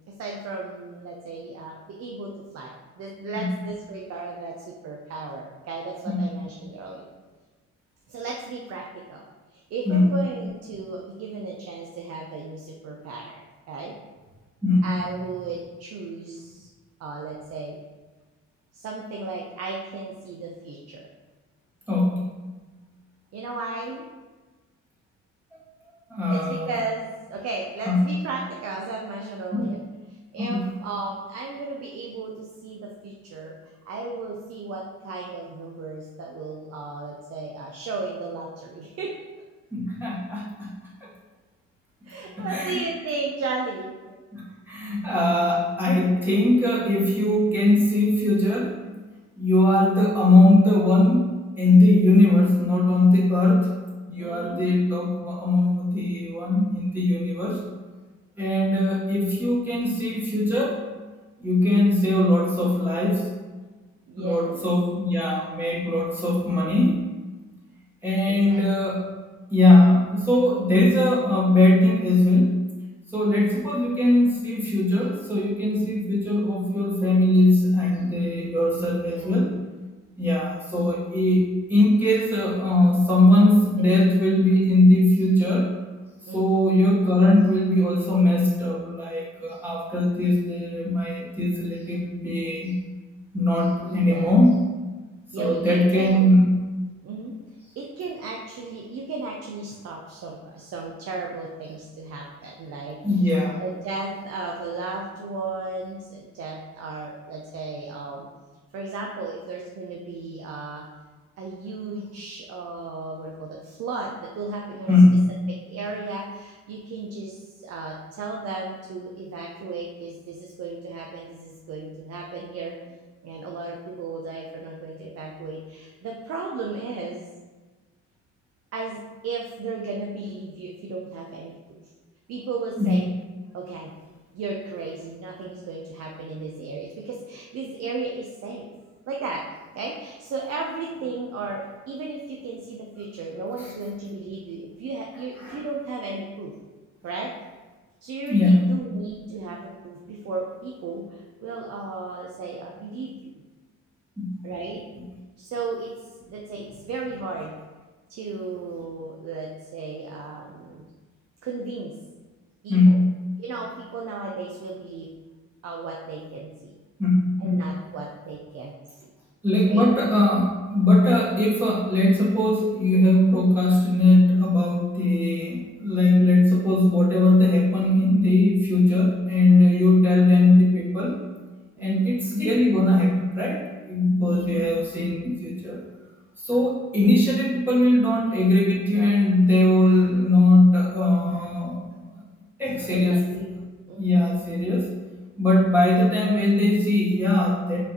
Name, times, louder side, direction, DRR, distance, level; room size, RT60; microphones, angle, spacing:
voice 1, 0.1-7.1 8.1-9.2 9.5-13.9 14.8-16.7 17.0-17.8 18.7-21.0 23.3-24.0 26.3-29.8 30.1-33.6 33.8-39.2 42.0-44.0 54.2-54.7 64.1-64.7 68.3-68.8 73.6-73.7 79.1-79.5 83.8-84.0 86.3-86.8 93.8-94.4 95.3-96.4 97.0-97.4 97.8-108.3 108.7-110.9 111.4-115.0 115.5-122.8 123.2-127.3 128.7-131.6 132.3-133.1 133.5-133.9 134.3-138.7 139.1-139.4 139.7-146.5 147.0-147.3 148.0-153.3 154.4-154.8 155.4-157.6 158.1-160.9 161.4-162.0 162.6-163.0 163.4-165.1 165.6-166.7 167.4-168.8 169.0-169.1 169.7-169.9 181.8-182.2 184.3-184.8 192.8-193.4 193.9-194.3, right 3 dB, 55° right, 0 dB, 0.5 m, -35 dB
voice 2, 9.8-10.3 14.6-15.0 21.9-22.2 26.1-26.8 27.8-28.1 29.5-29.7 30.4-30.7 39.7-40.7 42.4-42.8 44.3-48.7 49.4-51.3 51.6-53.7 54.1-57.6 58.4-60.8 61.4-63.3 64.2-67.0 68.0-69.0 69.5-72.6 73.1-79.5 80.2-85.7 86.3-92.8 93.3-94.6 95.3-96.5 103.0-103.6 114.9-115.2 132.8-133.0 143.6-143.7 145.4-145.6 148.3-148.8 154.2-154.4 162.7-163.2 167.0-167.7 169.4-181.1 181.8-185.8 186.4-191.8 192.6-193.3 194.0-194.9 195.4-197.8, left 1 dB, 5° right, -7 dB, 1.0 m, -20 dB
5.0 x 2.5 x 2.8 m, 1.3 s
cardioid pair, 90°, 30 cm